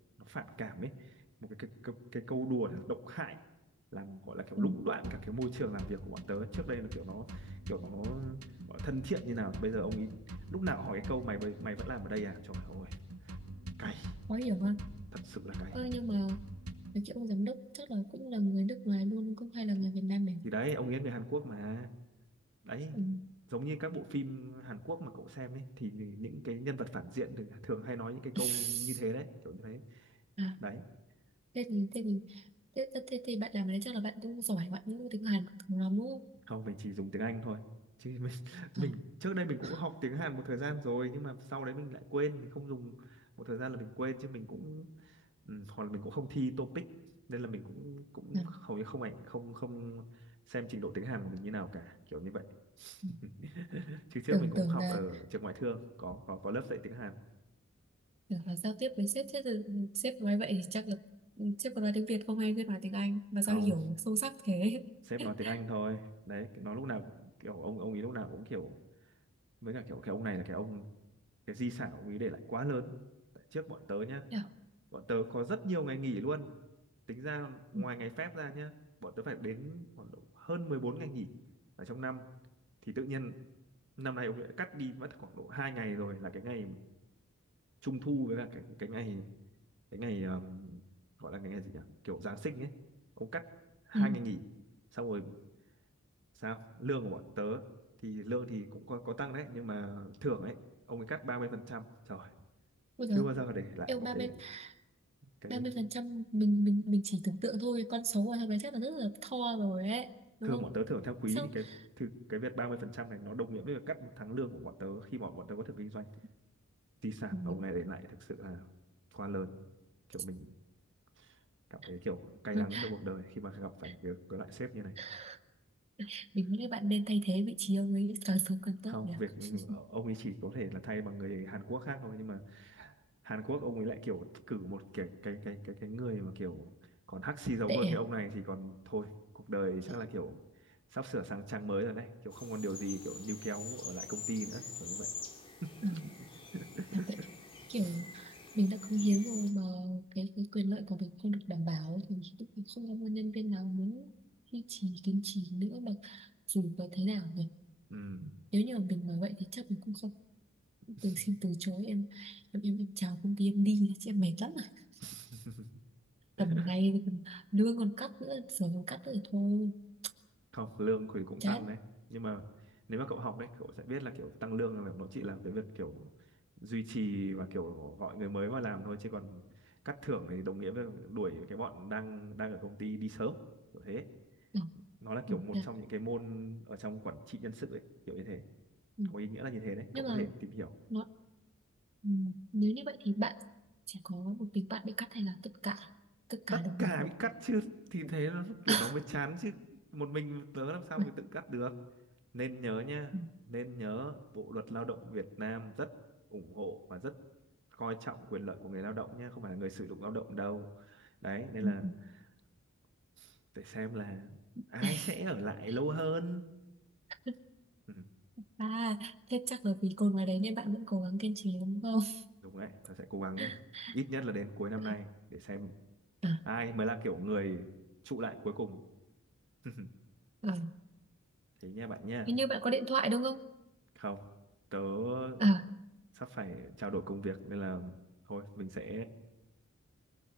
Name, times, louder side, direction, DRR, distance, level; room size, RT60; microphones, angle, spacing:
voice 1, 0.3-0.9 1.4-3.4 3.9-8.4 8.7-10.1 10.5-12.9 13.8-14.1 15.2-15.8 20.4-21.9 22.6-23.0 23.5-30.1 30.6-30.8 36.5-37.6 38.0-45.2 45.5-46.9 47.3-50.0 50.5-52.5 52.8-57.2 63.4-63.8 65.1-68.8 69.6-70.9 71.5-72.9 73.5-74.3 74.9-76.6 77.1-78.7 79.0-81.3 81.8-82.2 82.9-83.3 84.0-86.8 87.8-89.3 89.9-90.8 91.2-92.7 93.2-93.5 93.9-94.4 94.9-95.3 96.4-97.6 98.0-100.6 100.9-102.3 103.1-104.4 105.4-105.7 110.4-111.7 112.0-116.1 117.0-118.7 119.1-119.6 120.1-120.5 121.7-124.9 128.9-132.9 133.2-136.7 137.1-140.4 140.9-145.1 145.6-146.0 146.5-147.1 147.7-147.9 157.9-158.3 161.0-161.1 165.0-165.7 166.4-166.7 170.5-171.8 172.1-172.4 172.9-176.1 176.6-179.4 179.9-183.4 183.7-184.0 185.0-187.8 188.1-188.4 189.1-190.7 196.5-199.5 199.9-201.7 202.3-203.1 203.5-205.9 206.3-207.2 207.8-211.9 213.2-214.4 214.7-216.4 217.9-218.1 222.5-223.5 223.9-225.7 226.5-227.7 228.0-228.8 229.6-229.9 231.6-232.3 234.0-234.2 234.7-235.4 236.2-238.0 238.3-239.0, right 2 dB, 55° right, 8 dB, 1.7 m, -38 dB
sound 1, 5.0-17.0, right 1 dB, 85° right, 2.4 m, -45 dB
voice 2, 14.3-14.8 15.7-16.4 16.9-20.4 22.9-23.2 28.4-28.9 30.4-30.6 31.5-32.4 32.8-36.2 38.7-38.9 39.6-39.8 48.3-48.5 53.0-53.2 54.3-55.1 58.3-61.0 61.4-64.9 65.2-65.6 74.3-74.5 77.7-77.9 93.9-94.2 103.0-103.3 103.9-104.7 105.5-110.1 110.4-110.7 111.4-111.5 117.3-117.6 121.8-121.9 122.5-122.9 123.8-123.9 125.0-125.4 126.0-129.2 129.7-129.8 137.7-138.0 145.8-146.1 146.9-147.2 147.7-154.1 154.5-157.5 158.5-160.1 160.9-164.7 166.4-169.8 171.4-171.7 184.5-184.7 185.3-185.7 189.0-189.2 189.9-190.3 190.9-191.0 192.0-193.3 193.9-195.9 196.3-197.1 198.0-198.1 198.7-198.9 201.0-201.1 203.1-203.3 211.6-212.0 214.8-215.1 217.3-217.4 218.6-222.2 223.4-224.0 224.8-225.0 226.2-226.4 230.4-230.7 232.3-233.4 235.4-235.7, right 1 dB, 30° right, 11 dB, 0.9 m, -34 dB
sound 2, 142.3-149.5, left 5 dB, 25° left, 2.6 m, -46 dB
25.5 x 20.0 x 8.0 m, 0.90 s
head